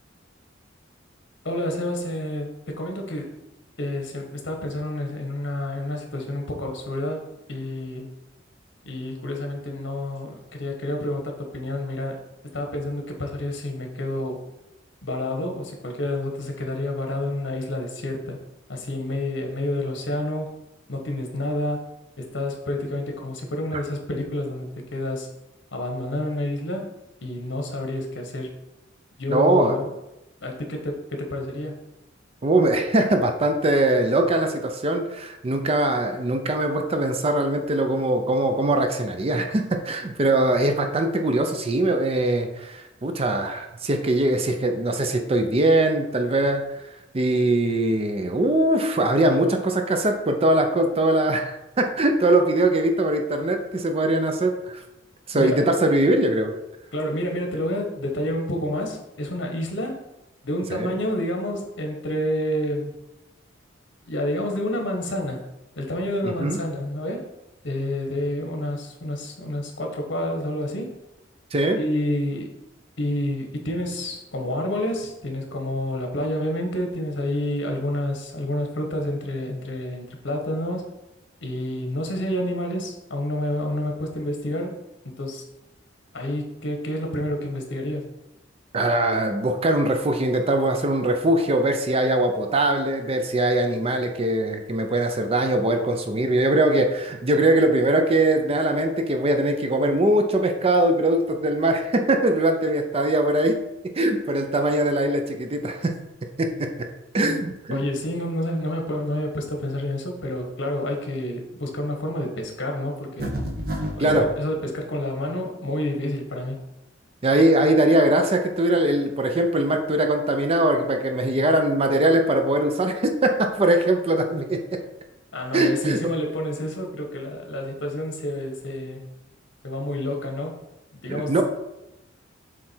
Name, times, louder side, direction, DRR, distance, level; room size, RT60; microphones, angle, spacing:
voice 1, 1.4-3.3 3.8-8.1 8.8-12.2 12.5-14.4 15.0-18.4 18.7-20.6 20.9-21.9 22.2-25.3 25.7-26.9 27.2-28.5 29.2-29.9 30.4-31.8 55.3-55.7 56.9-60.0 60.4-62.9 64.0-65.4 65.8-67.3 67.6-70.9 71.8-72.5 73.0-80.9 81.4-84.7 85.2-85.4 86.1-88.1 107.7-113.3 113.9-116.6 125.3-129.0 129.6-130.6 130.9-131.4, left 1 dB, 70° left, 3 dB, 1.3 m, -29 dB
voice 2, 29.3-29.8 32.4-46.8 47.1-54.8 55.3-56.5 60.7-60.9 66.2-66.6 71.5-71.8 88.7-103.6 103.9-105.9 106.4-106.9 107.1-107.8 114.0-114.2 117.2-124.8 125.5-126.1 131.1-131.4, right 1 dB, 30° right, 5 dB, 0.5 m, -21 dB
sound 1, 113.2-114.3, equal, 50° right, 1.0 m, -29 dB
7.4 x 3.2 x 4.4 m, 0.92 s
head